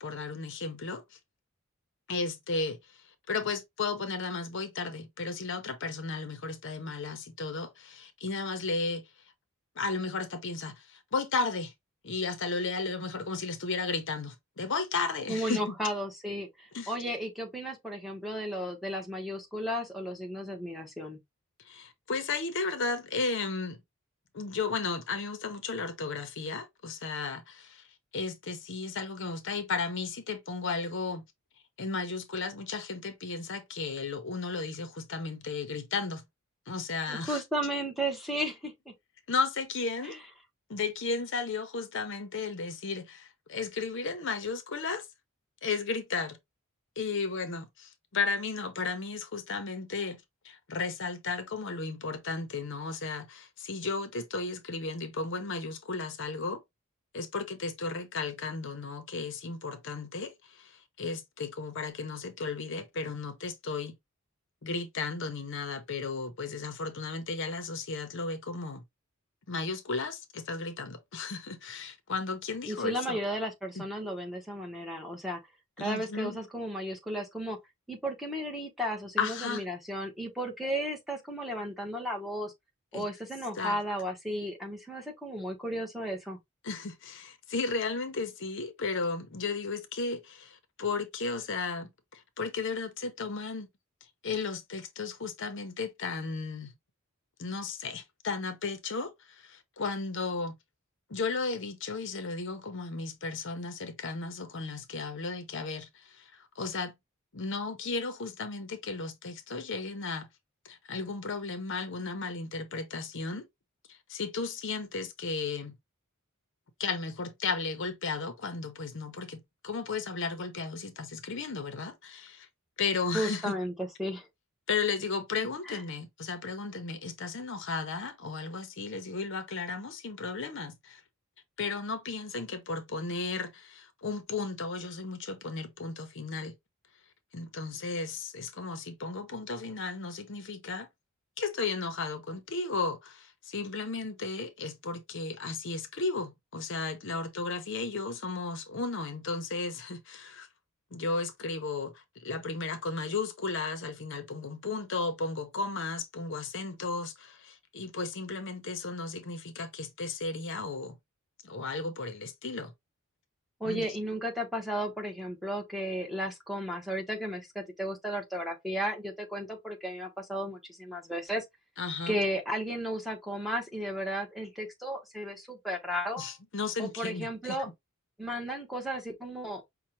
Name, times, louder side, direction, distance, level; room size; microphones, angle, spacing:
voice 1, 0.0-1.2 2.1-9.0 9.8-11.7 12.0-15.7 16.7-16.9 21.6-23.8 24.3-27.9 28.1-31.2 31.8-36.3 36.7-37.4 39.3-40.1 40.7-45.1 45.6-46.4 47.0-56.6 57.1-64.0 64.6-68.8 69.5-73.2 73.8-73.9 75.8-76.4 79.2-79.6 82.9-83.1 83.5-83.8 86.6-93.7 94.2-96.8 97.4-100.6 101.1-106.9 107.3-110.3 110.6-113.5 113.9-115.8 116.8-122.5 122.8-123.5 124.7-131.0 131.6-136.6 137.3-140.9 141.4-150.5 150.9-161.0 161.4-162.7 163.6-163.9 171.8-172.2 176.2-177.6, left 4 dB, 60° left, 0.7 m, -34 dB
voice 2, 15.3-21.2 37.1-38.9 40.0-40.2 72.7-75.4 75.8-77.6 77.9-82.5 82.9-86.4 123.1-124.3 125.7-125.8 163.6-171.4 172.1-176.3 176.8-177.7 178.2-179.7, equal, ahead, 1.0 m, -34 dB
5.5 x 2.3 x 2.9 m
head